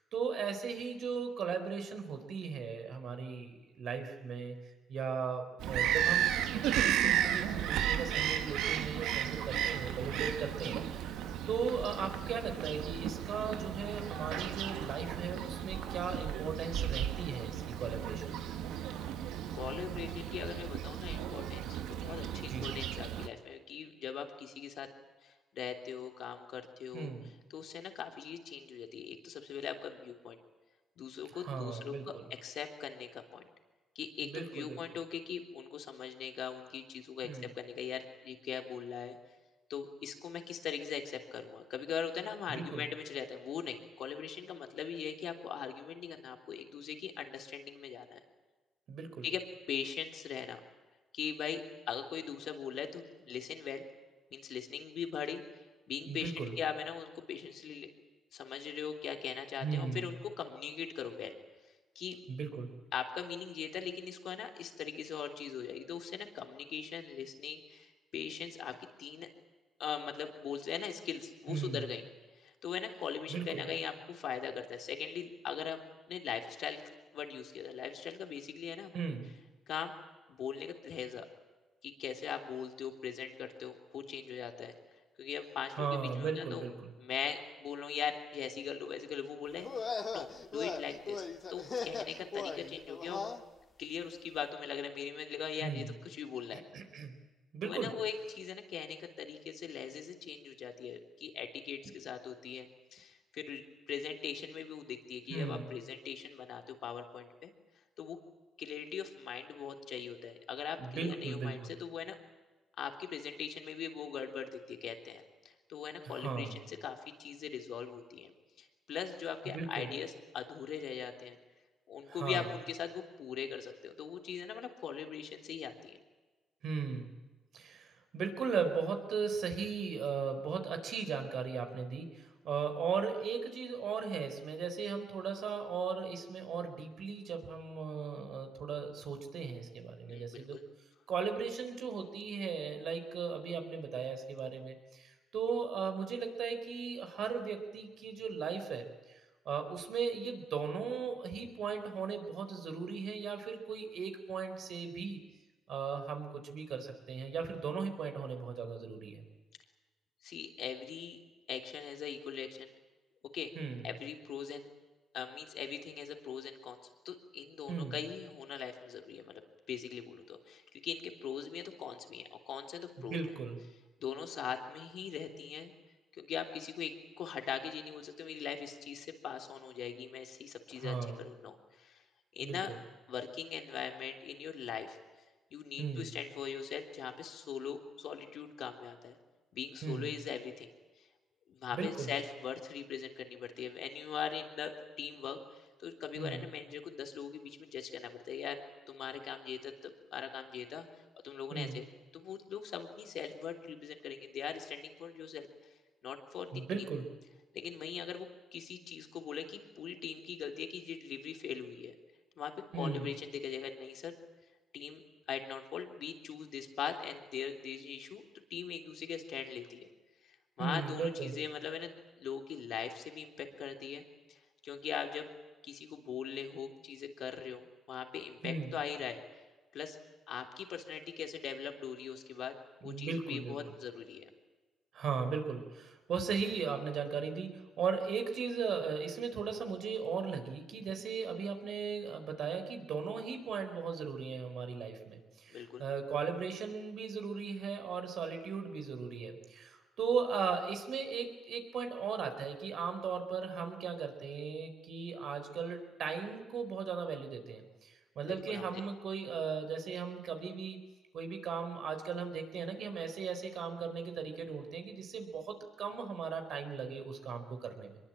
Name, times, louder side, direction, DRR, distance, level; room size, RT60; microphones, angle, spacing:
voice 1, 0.0-4.5 4.9-18.6 22.4-22.8 26.9-27.3 31.3-32.2 34.2-34.8 37.2-37.5 42.5-42.8 48.9-49.2 56.1-56.5 59.6-60.1 62.3-62.7 71.5-71.8 73.3-73.7 78.9-79.3 85.8-86.9 95.6-95.9 96.5-97.2 97.5-97.9 105.3-105.7 110.8-111.7 116.0-116.6 119.5-119.9 122.1-122.5 126.6-127.1 127.5-140.6 141.1-155.2 155.7-159.2 163.5-163.9 167.7-167.9 173.0-173.6 180.8-181.2 182.4-182.8 185.8-186.1 189.8-190.1 191.7-192.1 196.1-196.4 201.5-201.8 206.5-207.0 212.7-213.1 220.6-221.4 228.4-228.7 232.8-233.6 234.9-260.8 261.1-267.9, right 6 dB, 70° right, 6 dB, 4.4 m, -37 dB
Bird vocalization bird call bird song, 5.6-23.3, right 10 dB, 90° right, 1.3 m, -34 dB
voice 2, 19.5-24.9 25.2-27.1 27.5-30.4 31.0-32.1 32.4-33.5 33.9-37.3 37.5-39.2 39.7-48.2 49.2-49.4 49.7-50.6 51.1-53.8 54.3-55.4 55.9-57.9 58.3-61.3 61.9-62.2 62.9-69.3 69.8-72.0 72.3-75.8 76.1-78.9 79.7-79.9 80.3-81.2 81.8-84.7 85.2-86.6 87.0-89.7 90.1-93.3 93.8-96.6 97.6-107.5 108.0-108.2 108.6-112.1 112.8-115.2 115.7-118.3 118.6-121.4 121.9-126.0 140.1-140.6 160.2-161.2 161.5-162.7 163.3-163.5 163.8-164.7 165.1-166.8 167.0-169.4 169.7-173.2 174.0-175.7 176.1-182.0 182.3-182.7 183.1-185.0 185.5-189.2 189.5-190.7 191.0-191.1 191.5-194.7 195.0-198.6 198.9-200.9 201.2-201.8 202.1-205.5 206.0-206.9 207.5-211.9 212.4-214.1 214.7-215.0 215.3-218.2 218.5-219.9 220.2-221.9 222.2-224.0 224.3-225.3 225.6-229.2 229.7-230.0 230.3-232.5 232.8-234.3 245.5-245.8 258.2-258.6, left 7 dB, 70° left, 4 dB, 3.4 m, -41 dB
sound 1, 89.6-93.4, left 5 dB, 40° left, 1.8 m, -39 dB
24.0 x 22.0 x 8.8 m, 1.2 s
cardioid pair, 90°, 0 cm